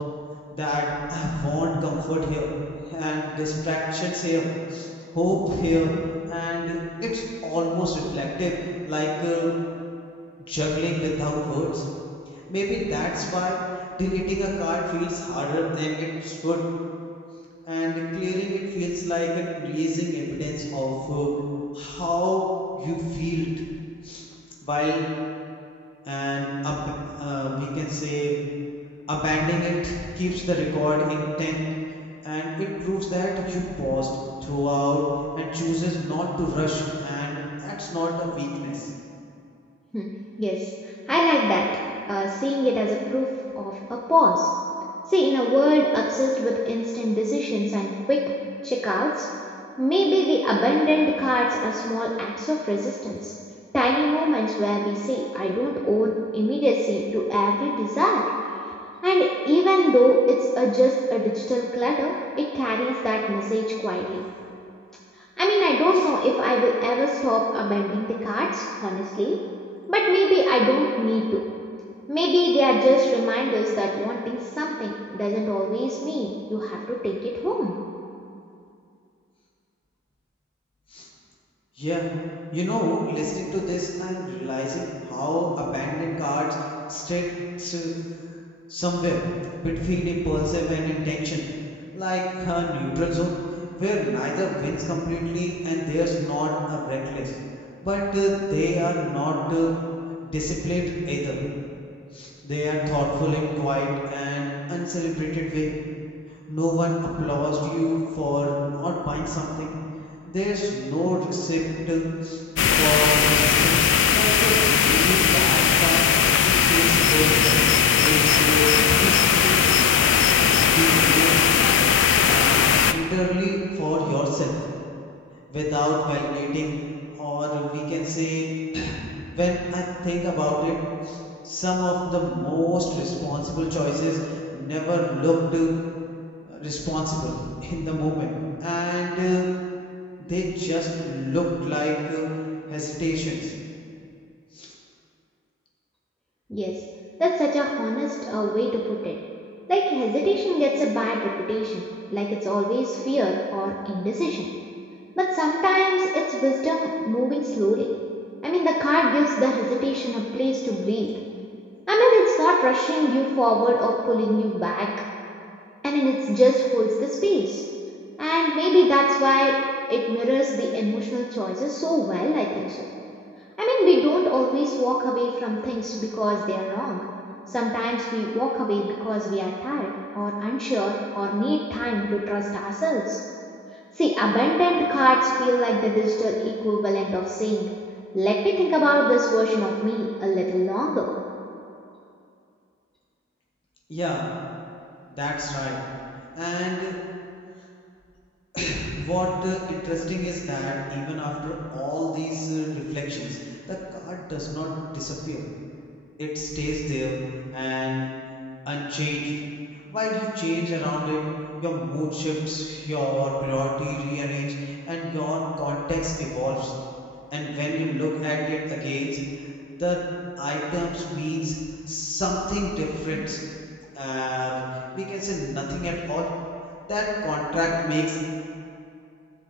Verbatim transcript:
that I want comfort here and distractions here, hope here, and it's almost reflective, like uh, juggling without words. Maybe that's why deleting a card feels harder than it should, and clearing it feels like erasing evidence of uh, how you felt, while and up, uh, we can say abandoning it keeps the record intact, and it proves that you paused throughout and chooses not to rush, and that's not a weakness. Hmm, yes, I like that, uh, seeing it as a proof of a pause. See, in a world obsessed with instant decisions and quick checkouts, maybe the abandoned cards are small acts of resistance, tiny moments where we say, I don't own immediacy to every desire. And even though it's a, just a digital clutter, it carries that message quietly. I mean, I don't know if I will ever stop abandoning the cards, honestly, but maybe I don't need to. Maybe they are just reminders that wanting something doesn't always mean you have to take it home. Yeah, you know, listening to this, I'm realizing how abandoned cards sits somewhere between impulsive and intention, like a neutral zone where neither wins completely and there's not a reckless, but uh, they are not uh, disciplined either. They are thoughtful in quiet and uncelebrated way. No one applauds you for not buying something. There's no receipt for resistance. But uh, maybe that's why it feels personal. It's uh, it's being entirely for yourself without validating, or we can say, when I think about it, some of the most responsible choices never looked uh, responsible in the moment, and uh, they just looked like uh, hesitations. Yes, that's such a honest uh, way to put it. Like hesitation gets a bad reputation, like it's always fear or indecision. But sometimes it's wisdom moving slowly. I mean, the card gives the hesitation a place to breathe. I mean, it's not rushing you forward or pulling you back. I mean, it just holds the space. And maybe that's why it mirrors the emotional choices so well, I think so. I mean, we don't always walk away from things because they are wrong. Sometimes we walk away because we are tired or unsure or need time to trust ourselves. See, abandoned cards feel like the digital equivalent of saying, let me think about this version of me a little longer. Yeah, that's right. And what uh, interesting is that even after all these uh, reflections, the card does not disappear. It stays there and unchanged. While you change around it, your mood shifts, your priority rearrange, and your context evolves. And when you look at it again, the items means something different. Uh, we can say nothing at all. That contract makes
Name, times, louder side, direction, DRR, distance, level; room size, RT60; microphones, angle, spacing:
voice 1, 0.5-2.5 2.8-4.9 5.1-5.9 6.3-8.5 8.8-9.5 10.5-11.9 12.5-16.6 17.6-21.3 21.7-22.4 22.7-23.5 24.0-24.2 24.6-25.0 26.0-26.8 27.2-28.4 29.1-31.6 32.2-35.0 35.3-38.9 80.9-81.1 81.8-82.1 82.5-87.2 87.6-87.9 88.7-89.2 89.6-91.4 91.9-97.4 97.8-99.7 100.3-101.4 102.1-105.7 106.5-106.9 107.2-109.7 110.2-112.4 112.7-113.9 114.1-117.6 118.0-119.7 120.7-121.4 122.2-122.6 122.9-124.5 125.5-126.7 127.1-128.5 128.7-129.0 129.4-130.7 131.0-135.7 136.4-138.3 138.6-139.5 140.2-142.3 142.7-143.5 144.5-144.7 193.9-194.3 195.1-195.8 196.3-196.9 198.5-205.4 206.2-207.2 207.5-208.1 208.6-209.3 209.9-211.2 211.6-216.7 217.3-219.5 219.8-220.0 220.4-221.5 221.9-223.4 223.9-226.3 226.9-228.2, left 1 dB, 30° left, -2 dB, 1.6 m, -26 dB
voice 2, 40.4-41.6 42.1-43.3 43.6-44.5 45.1-48.2 48.6-49.3 49.8-53.3 53.7-58.3 59.0-64.2 65.2-69.4 69.9-71.4 72.1-77.7 146.5-146.7 147.2-149.1 149.7-154.5 155.2-157.9 158.4-161.1 161.9-164.9 165.8-167.6 168.2-169.5 169.9-172.8 173.6-177.0 177.5-183.2 184.0-187.7 188.1-191.1, equal, 5° left, -3 dB, 0.6 m, -23 dB
sound 1, 112.6-122.9, left 8 dB, 80° left, 0.4 m, -18 dB
15.5 x 6.7 x 4.3 m, 2.5 s
head